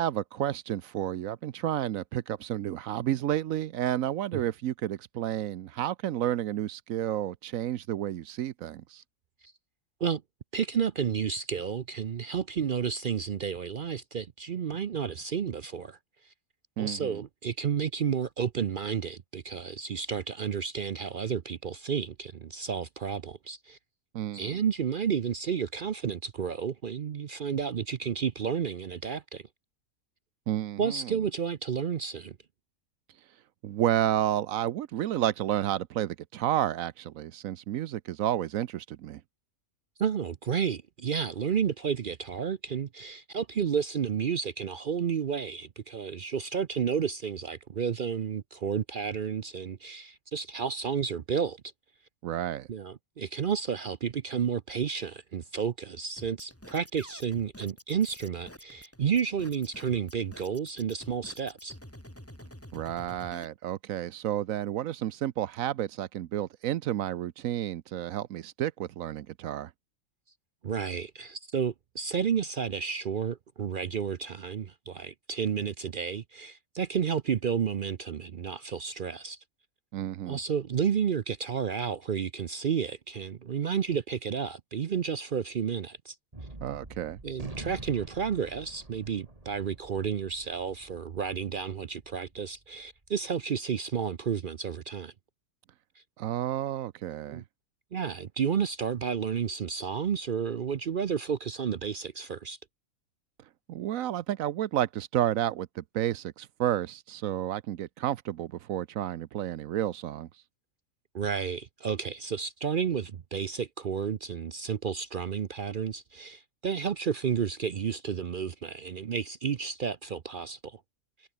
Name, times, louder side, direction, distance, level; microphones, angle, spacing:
voice 1, 0.0-9.0 16.8-17.2 24.1-24.6 30.5-31.1 33.6-39.2 52.2-52.7 62.7-69.7 79.9-80.4 86.6-87.2 96.2-97.4 103.7-110.3, right 12 dB, 75° right, 1.0 m, -31 dB
voice 2, 10.5-16.0 16.8-23.8 24.3-29.5 30.8-32.4 40.0-51.6 52.7-61.8 70.6-79.4 80.2-86.2 87.2-95.1 96.0-96.1 97.3-97.4 97.9-102.6 111.1-120.8, right 7 dB, 55° right, 0.6 m, -31 dB
sound 1, 56.2-63.5, equal, 10° left, 6.1 m, -48 dB
Gunshot gunfire, 86.3-92.9, right 2 dB, 25° right, 2.8 m, -46 dB
omnidirectional pair, 1.5 m